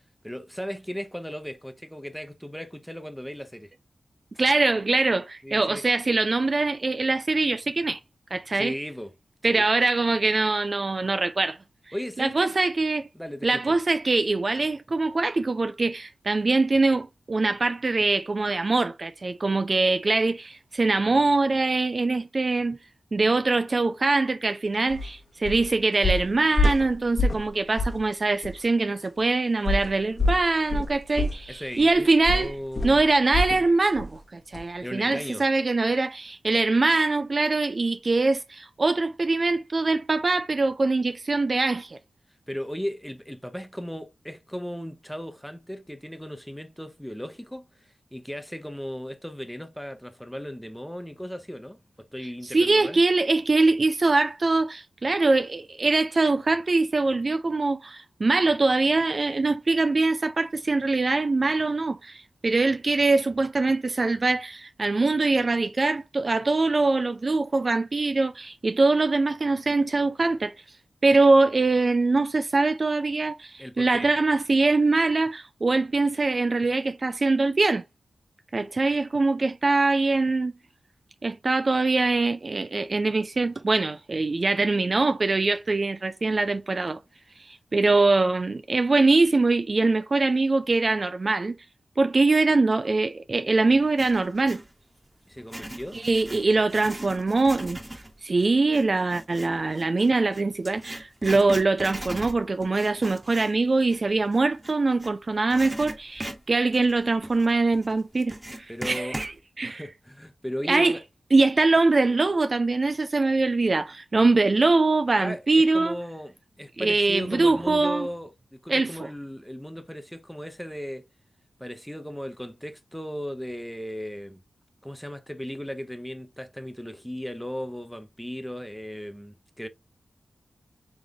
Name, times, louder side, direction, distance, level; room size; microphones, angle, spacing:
voice 1, 0.2-3.7 5.4-5.8 8.5-9.1 9.5-9.7 11.9-12.5 13.1-13.8 31.5-33.0 34.8-35.5 42.5-53.0 73.6-74.1 95.3-96.0 108.7-109.2 109.6-111.0 115.2-121.1 121.6-124.4 124.8-129.7, equal, ahead, 0.6 m, -36 dB
voice 2, 4.4-8.0 8.3-8.8 9.4-11.6 12.2-13.1 13.4-22.8 23.1-32.5 32.8-42.0 52.5-70.5 71.0-77.8 78.5-80.5 81.2-87.0 87.4-91.6 92.0-94.6 95.9-97.8 98.2-109.9 110.7-111.0 111.3-115.9 116.8-118.1 118.7-119.1, right 3 dB, 45° right, 0.3 m, -23 dB
sound 1, 24.9-25.1 25.4-25.7 26.0-27.5 27.8-28.0 28.4-28.5 29.7-33.7 34.0-34.2 34.5-34.6, left 2 dB, 45° left, 1.0 m, -26 dB
Writing, 93.7-94.7 95.3-105.1 105.5-109.4, right 1 dB, 15° right, 1.0 m, -39 dB
3.5 x 3.4 x 3.6 m
wide cardioid pair, 75°, 0 cm